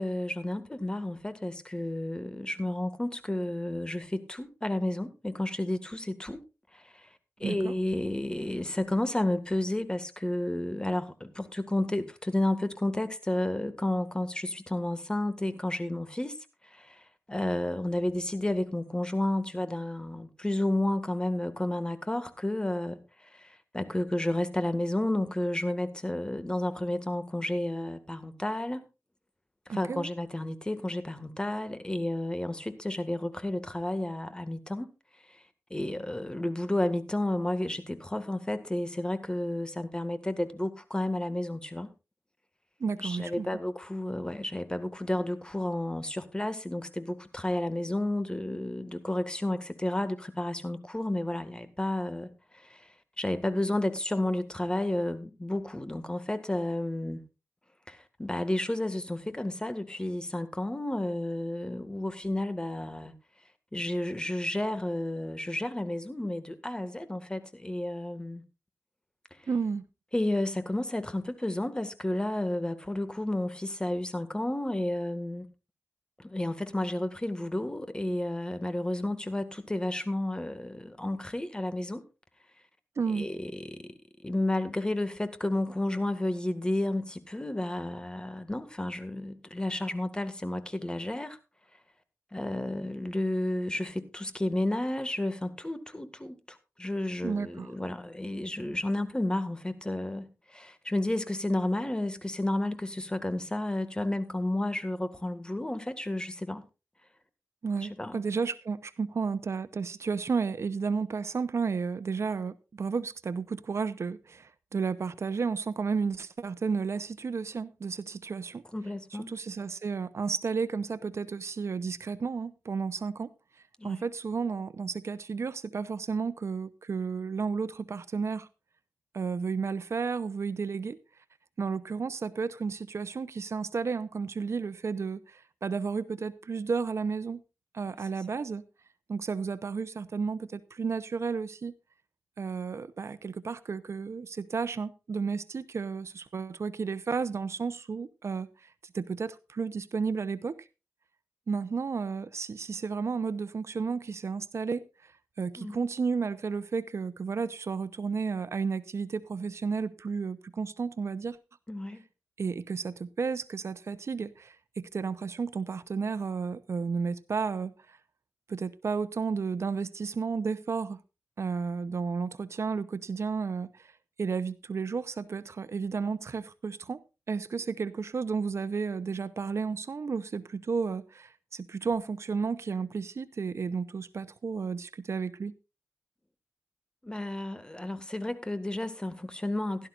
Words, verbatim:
Heu, j'en ai un peu marre en fait parce que je me rends compte que je fais tout à la maison et quand je te dis tout, c'est tout D'accord. et ça commence à me peser parce que alors pour te conter pour te donner un peu de contexte, heu, quand quand je suis tombée enceinte et quand j'ai eu mon fils, heu, on avait décidé avec mon conjoint, tu vois, d'un plus ou moins quand même commun accord que, heu, bah, que que je reste à la maison donc heu, je me mette, heu, dans un premier temps en congé, heu, parental. Enfin, OK, ouais. congé maternité, congé parental et heu et ensuite j'avais repris le travail à à mi-temps et heu, le boulot à mi-temps, heu, moi j'étais prof en fait et c'est vrai que ça me permettait d'être beaucoup quand même à la maison, tu vois? D'accord, oui, je J'avais pas comprends. beaucoup, heu, ouais, j'avais pas beaucoup d'heures de cours en sur place et donc c'était beaucoup de travail à la maison, de de correction et cetera, de préparation de cours mais voilà, il y avait pas, heu, j'avais pas besoin d'être sur mon lieu de travail, heu, beaucoup donc en fait, hem bah, les choses, elles se sont fait comme ça depuis cinq ans, heu, où au final, bah, je je gère, heu, je gère la maison, mais de A à Z, en fait et hem Mmh. et heu, ça commence à être un peu pesant parce que là, heu, bah, pour le coup, mon fils a eu cinq ans et hem et en fait, moi, j'ai repris le boulot et heu, malheureusement, tu vois, tout est vachement, heu, ancré à la maison Mmh. et malgré le fait que mon conjoint veuille aider un petit peu, bah, non, enfin, je la charge mentale, c'est moi qui la gère. Heu, le je fais tout ce qui est ménage, enfin tout, tout, tout, tout. Je je D'accord. voilà et je j'en ai un peu marre en fait, heu, je me dis: «Est-ce que c'est normal? Est-ce que c'est normal que ce soit comme ça?» heu, tu vois? Même quand moi je reprends le boulot en fait, je je sais pas, je Ouais. sais Bah, pas. déjà, je com je comprends, hein, ta ta situation est évidemment pas simple, hein, et heu, déjà, heu, bravo parce que tu as beaucoup de courage de de la partager. On sent quand même une certaine lassitude aussi, hein, de cette situation. Complètement. Surtout si ça s'est, heu, installé comme ça, peut-être aussi, heu, discrètement, hein, pendant cinq ans. En Ouais. fait, souvent dans dans ces cas de figure, c'est pas forcément que que l'un ou l'autre partenaire, heu, veuille mal faire ou veuille déléguer. Mais en l'occurrence, ça peut être une situation qui s'est installée, hein, comme tu le dis, le fait de, bah, d'avoir eu peut-être plus d'heures à la maison, heu, à C'est la ça. base. Donc ça vous a paru certainement peut-être plus naturel aussi, heu, bah, quelque part que que ces tâches, hein, domestiques, heu, ce soit toi qui les fasses dans le sens où, heu, tu étais peut-être plus disponible à l'époque. Maintenant, heu, si si c'est vraiment un mode de fonctionnement qui s'est installé, heu, qui Mmh. continue malgré le fait que que voilà, tu sois retourné à une activité professionnelle plus, heu, plus constante, on va dire, Ouais. et et que ça te pèse, que ça te fatigue et que tu aies l'impression que ton partenaire, heu heu, ne mette pas, heu, peut-être pas autant de d'investissement, d'efforts, heu, dans l'entretien, le quotidien, heu et la vie de tous les jours, ça peut être, évidemment très frustrant. Est-ce que c'est quelque chose dont vous avez, heu, déjà parlé ensemble ou c'est plutôt, heu, c'est plutôt un fonctionnement qui est implicite et et dont tu oses pas trop, heu, discuter avec lui? Bah, alors c'est vrai que déjà c'est un fonctionnement un peu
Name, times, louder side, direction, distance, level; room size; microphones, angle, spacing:
voice 1, 0.0-6.4 6.7-7.1 7.4-16.4 16.7-17.0 17.3-28.8 29.7-34.9 35.3-35.4 35.7-41.9 43.0-52.9 53.2-57.2 57.9-63.1 63.7-68.4 70.1-75.5 76.2-82.0 83.1-83.9 84.2-91.4 92.3-106.6 107.8-108.2 118.7-119.3 123.8-124.1 155.6-155.8 161.7-162.0 187.0-189.9, left 1 dB, 15° left, 1.8 m, -31 dB
voice 2, 7.4-7.7 29.7-30.1 42.8-43.5 69.5-69.8 83.0-83.3 97.2-97.7 107.6-118.6 119.3-123.3 123.8-128.5 129.1-131.0 131.6-137.4 137.7-138.6 139.1-141.7 142.4-148.7 148.9-150.5 151.5-154.9 155.4-161.4 162.4-168.0 168.5-171.0 171.4-173.9 174.2-177.0 177.3-185.5, right 5 dB, 70° right, 0.8 m, -32 dB
16.5 x 12.5 x 2.5 m
cardioid pair, 65°, 5 cm